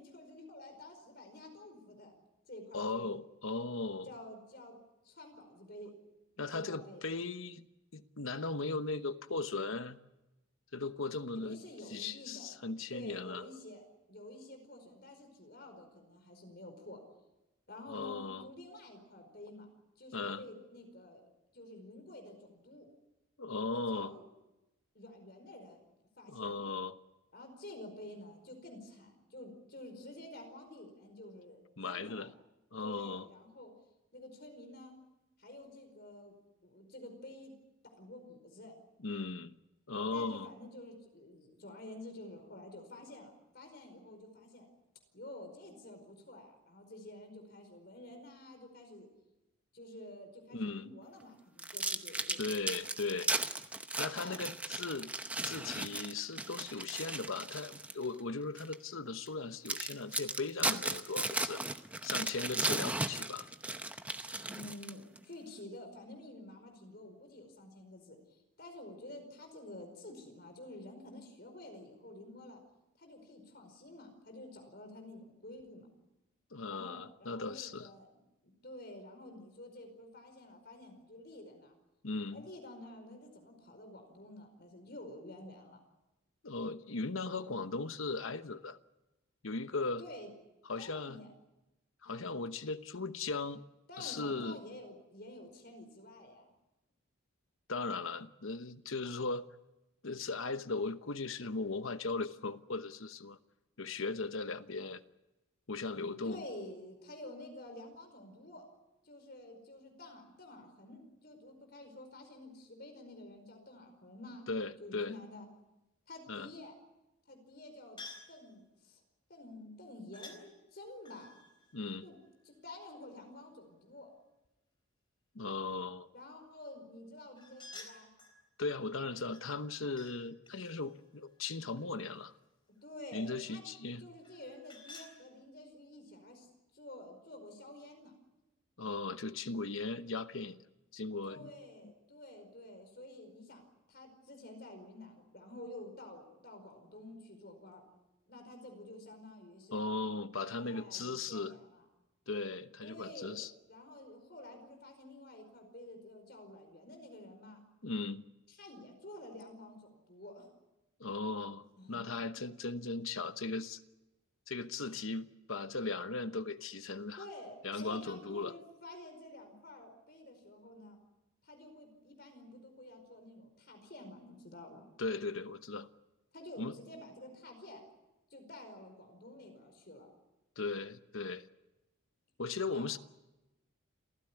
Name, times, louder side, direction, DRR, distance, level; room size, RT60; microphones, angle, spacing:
voice 1, 0.0-2.1 2.5-3.1 4.0-4.8 5.0-5.9 6.5-7.0 11.3-13.8 14.1-17.0 17.7-19.7 20.0-21.2 21.5-22.9 23.5-24.2 24.9-25.8 26.2-26.7 27.3-32.3 32.8-33.7 34.1-34.9 35.4-36.4 36.6-37.5 38.0-38.7 39.9-44.7 45.1-49.1 49.7-52.5 54.2-54.4 62.8-62.9 63.4-63.5 64.5-68.2 68.6-72.6 73.0-75.9 76.7-78.1 78.4-81.7 82.3-85.8 90.0-90.3 90.8-91.3 92.0-92.3 93.9-96.5 105.9-108.6 109.0-114.5 114.8-115.5 116.1-116.7 117.3-118.0 118.3-119.0 119.3-121.3 122.0-122.1 122.4-124.1 126.1-128.1 132.8-133.6 134.0-138.1 141.2-147.8 148.3-149.8 150.6-151.8 152.8-157.6 158.5-160.5 161.8-162.2 164.8-165.0 167.2-171.0 171.4-174.9 176.3-177.8 178.3-180.1 182.7-182.8, left 1 dB, 45° left, 5 dB, 4.9 m, -50 dB
voice 2, 2.7-4.1 6.4-7.7 7.9-10.0 10.7-11.6 11.9-13.4 17.9-18.5 20.1-20.5 23.4-24.1 26.3-27.0 31.8-32.3 32.7-33.3 39.0-39.5 39.9-40.5 50.5-50.9 52.4-53.3 54.0-55.1 55.4-61.6 62.0-63.5 76.5-77.9 82.0-82.4 86.4-88.8 89.4-90.0 90.6-91.2 92.0-93.6 94.0-94.6 97.7-99.5 100.0-103.4 103.8-105.0 105.7-106.5 114.5-115.2 116.3-116.5 121.7-122.0 125.3-126.1 128.6-132.3 133.1-134.0 138.8-140.6 140.9-141.5 149.7-151.5 152.3-153.5 157.8-158.3 161.0-163.8 164.5-167.2 167.6-168.6 175.0-175.9 176.6-176.8 180.6-181.5 182.4-183.0, left 3 dB, 70° left, 11 dB, 1.0 m, -38 dB
sound 1, 51.6-58.0 58.6-58.7 59.3-59.4 59.7-65.2, right 2 dB, 5° right, 0.8 m, -36 dB
sound 2, 118.0-118.4 120.1-120.4 121.0-122.8 127.4-128.4 129.3-130.2 130.5-132.4 134.2-135.1, left 3 dB, 25° left, 3.9 m, -53 dB
28.0 x 15.5 x 9.8 m, 0.99 s
head